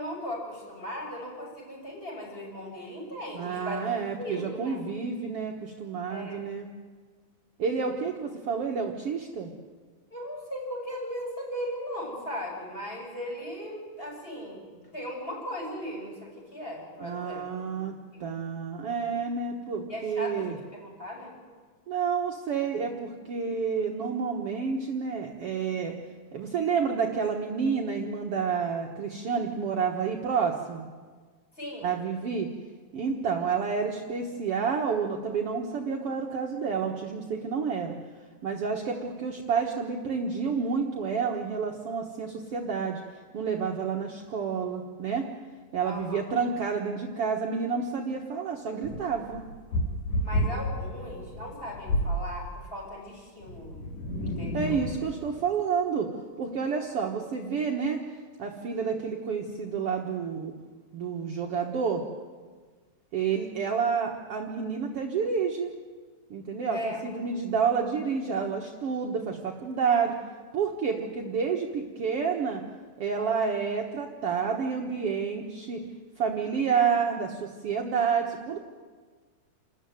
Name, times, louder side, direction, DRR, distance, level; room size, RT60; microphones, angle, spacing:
voice 1, 0.0-3.8 4.2-4.8 6.1-6.4 10.1-17.9 18.1-18.3 19.9-21.3 31.6-31.9 45.8-46.2 50.2-53.8 54.2-54.8 66.7-67.0, equal, 15° left, -1 dB, 6.5 m, -38 dB
voice 2, 3.3-6.7 7.6-9.5 17.0-17.9 18.2-20.6 21.9-25.9 26.3-30.9 31.8-32.5 32.9-37.9 38.4-43.0 43.3-45.3 45.7-49.4 54.5-56.1 56.4-58.0 58.4-60.5 60.9-62.1 63.1-65.7 66.3-70.1 70.5-72.6 73.0-75.8 76.2-78.6, right 6 dB, 55° right, 1 dB, 2.0 m, -29 dB
sound 1, 48.8-52.2 53.4-55.1, equal, 65° left, 4.1 m, -30 dB
28.0 x 13.5 x 9.3 m, 1.5 s
omnidirectional pair, 3.5 m